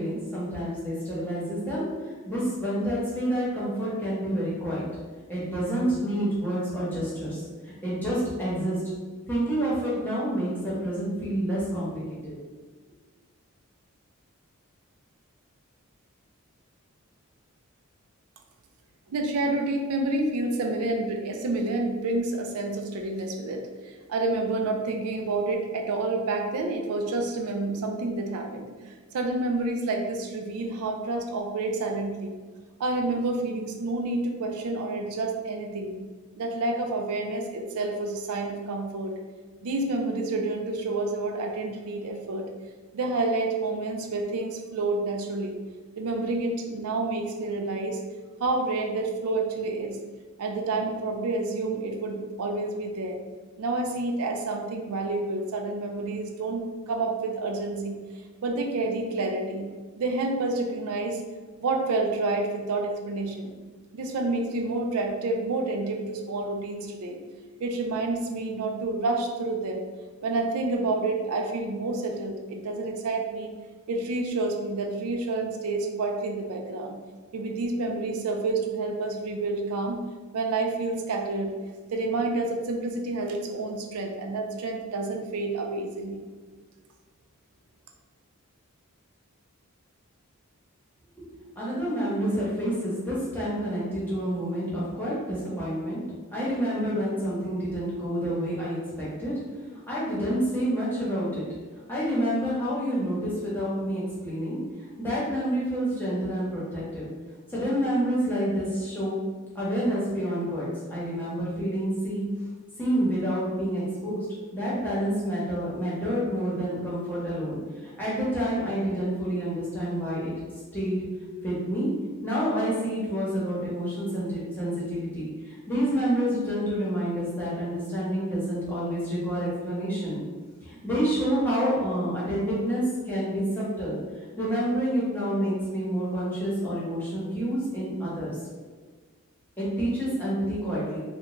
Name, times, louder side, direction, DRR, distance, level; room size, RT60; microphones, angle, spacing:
voice 1, 0.0-4.8 5.3-8.8 9.3-12.3 91.6-96.0 96.3-101.4 101.9-107.1 107.5-109.2 109.5-112.2 112.8-114.3 114.5-120.3 120.7-121.0 121.4-121.9 122.2-130.2 130.6-138.3 139.6-141.0, equal, 10° left, -8 dB, 0.9 m, -28 dB
voice 2, 19.1-32.3 32.8-35.9 36.4-39.1 39.6-42.5 42.9-45.5 46.0-48.0 48.4-50.0 50.4-53.2 53.6-58.0 58.4-59.7 60.0-61.2 61.6-63.5 63.9-67.2 67.6-69.8 70.2-73.5 73.9-77.0 77.3-80.0 80.3-81.5 81.9-86.2, right 2 dB, 85° right, 3 dB, 0.4 m, -29 dB
3.6 x 2.2 x 3.0 m, 1.4 s
head